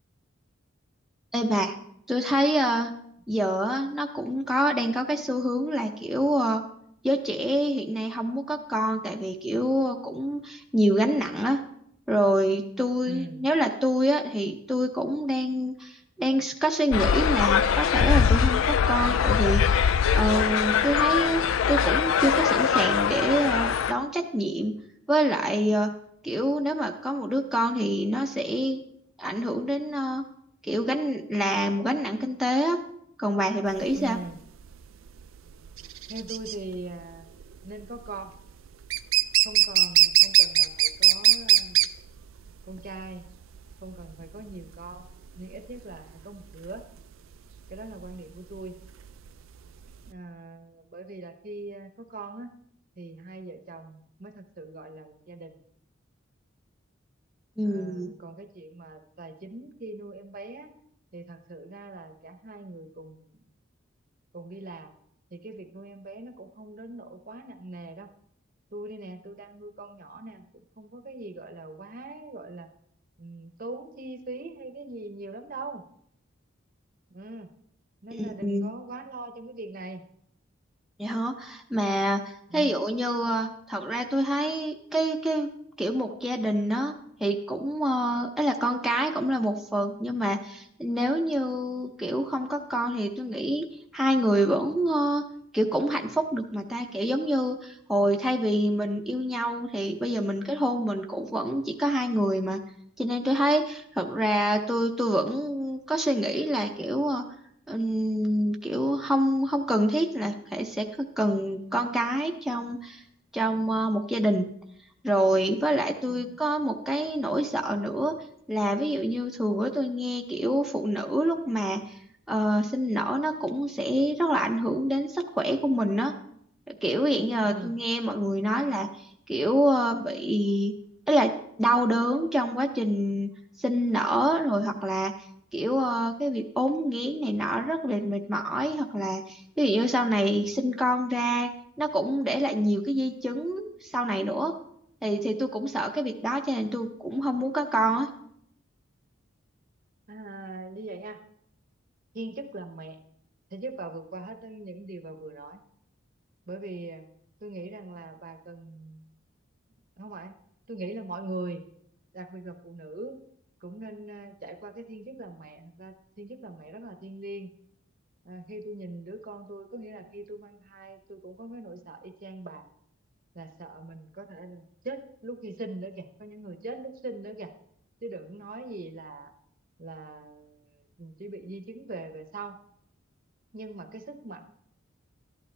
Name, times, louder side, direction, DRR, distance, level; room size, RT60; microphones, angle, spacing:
voice 1, 1.3-1.7 2.1-2.9 3.3-6.6 7.0-11.6 12.1-21.4 21.7-24.8 25.1-25.9 26.2-28.8 29.2-30.2 30.6-32.8 33.2-34.2 57.6-58.1 78.2-78.7 81.0-85.5 85.8-86.9 87.2-93.7 93.9-95.2 95.5-102.6 103.0-107.2 107.7-110.9 111.2-113.0 113.3-114.5 115.0-118.2 118.5-121.8 122.3-126.1 126.7-128.9 129.3-130.7 131.1-131.3 131.6-133.3 133.6-135.1 135.5-144.5 145.0-148.1, equal, ahead, 0 dB, 0.6 m, -26 dB
voice 2, 13.0-13.4 34.0-34.4 36.1-37.3 37.6-38.3 39.4-41.8 42.7-43.2 43.8-45.1 45.4-46.8 47.7-48.7 50.1-52.5 53.0-55.6 57.6-60.7 61.1-63.4 64.3-64.9 65.3-68.1 68.7-70.4 70.8-72.7 73.2-75.8 77.1-77.5 78.0-80.0 82.5-82.8 116.1-116.3 127.4-127.8 150.1-151.2 152.1-153.0 153.5-155.6 156.5-157.0 157.4-159.0 160.0-160.3 160.7-161.6 162.1-163.2 163.6-167.5 168.2-172.6 173.3-177.5 178.0-179.3 179.8-180.6 181.0-182.6 183.5-184.5, right 2 dB, 45° right, 8 dB, 0.8 m, -41 dB
sound 1, 16.9-23.9, left 7 dB, 85° left, 0.4 m, -22 dB
sound 2, 33.7-50.1, right 14 dB, 90° right, 0.4 m, -23 dB
13.5 x 11.5 x 3.3 m, 0.69 s
head